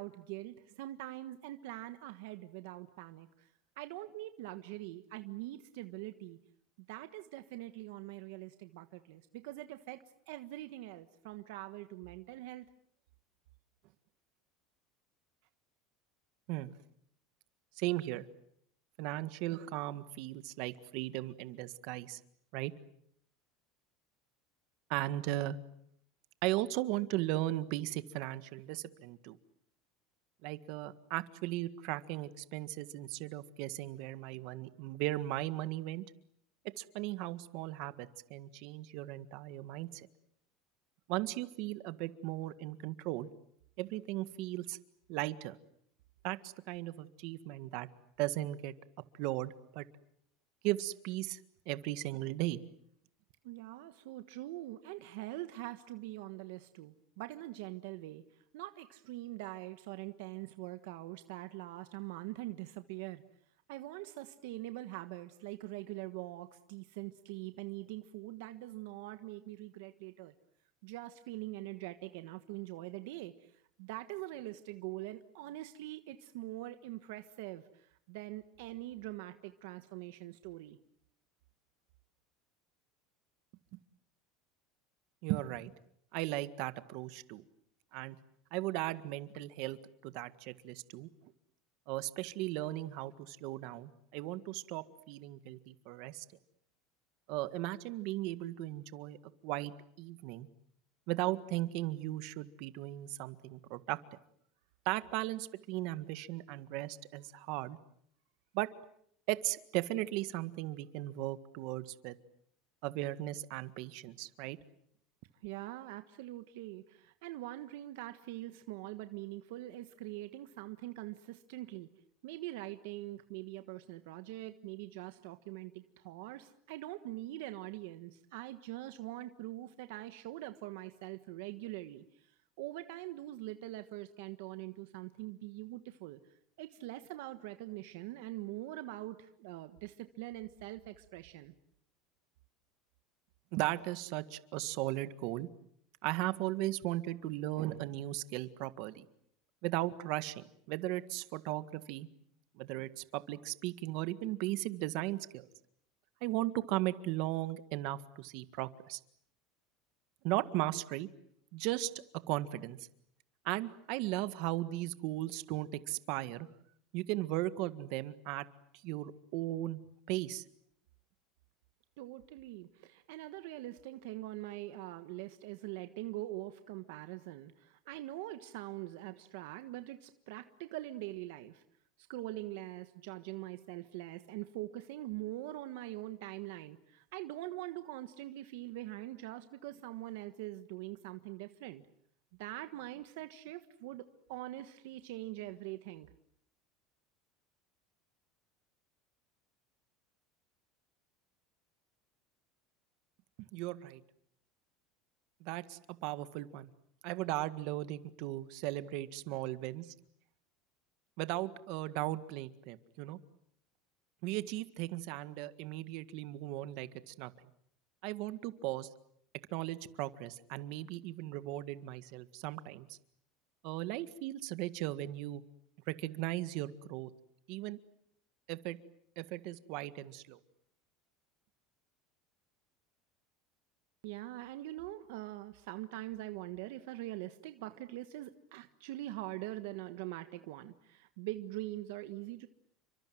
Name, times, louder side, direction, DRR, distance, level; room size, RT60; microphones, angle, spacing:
voice 1, 0.0-3.5 3.8-6.4 6.9-12.7 53.4-58.2 58.5-63.2 63.7-70.3 70.8-80.8 115.4-121.9 122.2-132.3 132.6-136.2 136.6-141.5 172.0-181.6 182.0-191.8 192.4-196.1 234.0-242.5, right 17 dB, 80° right, 9 dB, 1.4 m, -43 dB
voice 2, 17.8-18.3 19.0-22.2 22.5-22.7 24.9-25.6 26.4-29.4 30.4-36.0 36.6-40.1 41.1-43.3 43.8-44.8 45.1-45.6 46.2-47.9 48.2-48.7 49.2-49.8 50.6-51.4 51.7-52.6 83.7-83.8 85.2-85.7 86.1-87.4 87.9-88.2 88.5-89.8 90.0-91.1 91.9-96.3 97.3-99.2 99.4-100.5 101.1-104.0 104.9-107.8 108.5-108.7 109.3-112.2 112.8-114.6 143.5-145.5 146.0-149.1 149.6-152.1 152.6-155.5 156.2-159.0 160.2-161.1 161.5-161.9 162.3-162.9 163.4-166.5 166.9-168.5 168.8-169.8 170.1-170.4 203.4-204.0 205.4-206.7 207.0-209.9 211.2-213.2 214.2-217.3 218.0-218.9 219.5-223.0 223.6-225.4 225.9-227.1 227.5-227.8 228.5-228.8 229.2-230.4, right 16 dB, 65° right, 12 dB, 1.7 m, -37 dB
30.0 x 25.5 x 7.8 m, 0.70 s
supercardioid pair, 140°, 0 cm